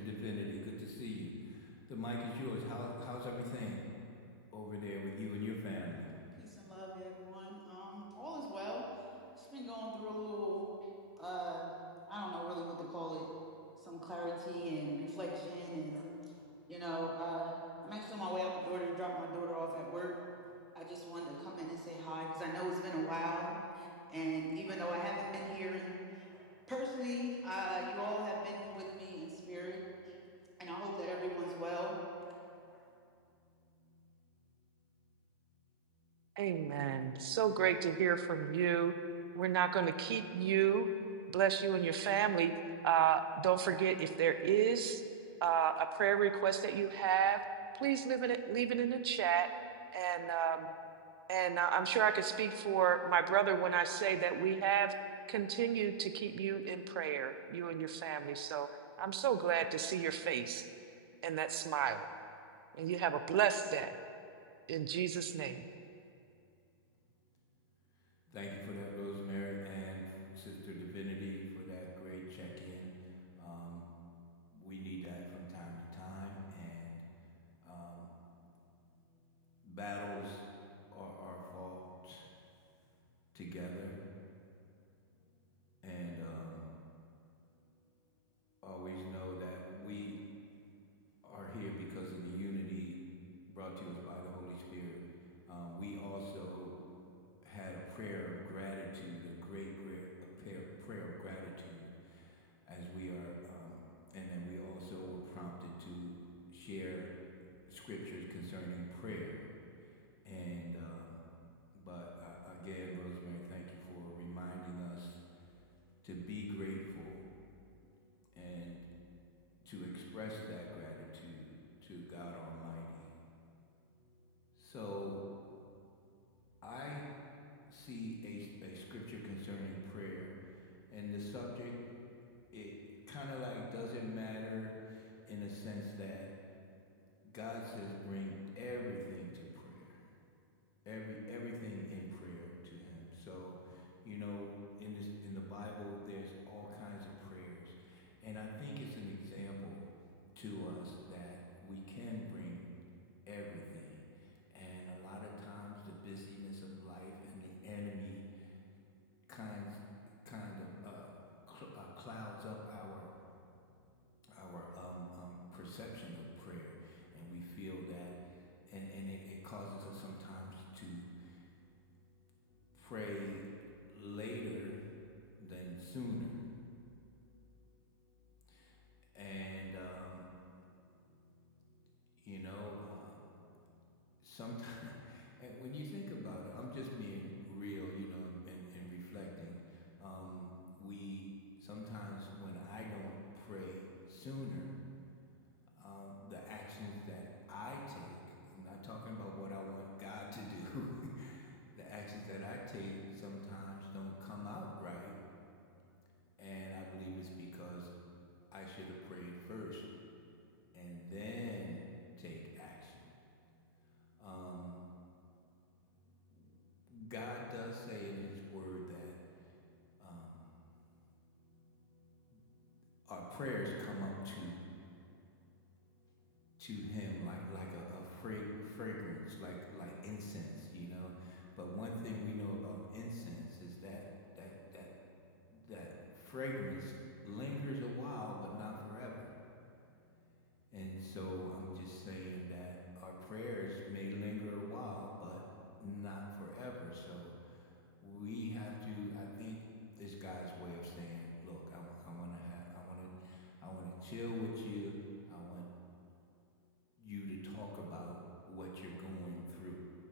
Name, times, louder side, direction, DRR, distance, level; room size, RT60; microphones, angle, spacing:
voice 1, 0.0-3.8 4.5-6.1 33.7-34.0 68.3-73.9 74.5-77.0 77.6-78.1 79.6-80.4 80.9-82.3 83.3-84.0 85.8-86.7 87.4-87.6 88.6-90.2 91.2-93.0 93.5-96.8 97.4-100.1 100.4-103.8 104.1-109.5 109.8-117.3 117.8-118.8 119.6-123.5 124.0-124.1 124.5-125.4 126.2-131.9 132.5-132.8 133.1-136.3 137.2-140.1 140.8-149.9 150.3-153.0 153.2-158.7 159.3-159.8 160.1-163.2 163.8-171.5 172.5-173.4 173.9-176.4 177.2-177.6 178.5-178.8 179.1-180.3 180.8-181.3 182.1-183.8 184.2-191.3 191.6-194.9 195.2-205.3 205.7-205.8 206.2-208.2 208.5-210.4 210.7-211.9 212.2-213.2 213.5-213.6 213.8-214.9 216.3-216.6 216.9-222.7 223.0-224.6 226.5-234.0 234.3-234.9 235.5-239.4 240.7-255.7 257.0-258.2 258.5-259.7, left 1 dB, 25° left, -1 dB, 1.3 m, -45 dB
voice 2, 6.4-8.9 9.4-10.7 11.2-11.7 12.1-13.3 13.8-16.1 16.7-20.1 20.7-30.1 30.6-31.9 32.2-32.3, right 1 dB, ahead, -5 dB, 1.4 m, -40 dB
voice 3, 36.4-38.9 39.3-40.9 41.3-42.5 42.8-45.0 45.4-47.4 47.8-49.5 49.9-50.7 51.3-54.9 55.3-58.7 59.0-60.6 61.2-62.1 62.8-64.0 64.7-65.6, right 9 dB, 70° right, 11 dB, 0.4 m, -32 dB
9.2 x 4.3 x 5.0 m, 2.5 s
hypercardioid pair, 135°, 13 cm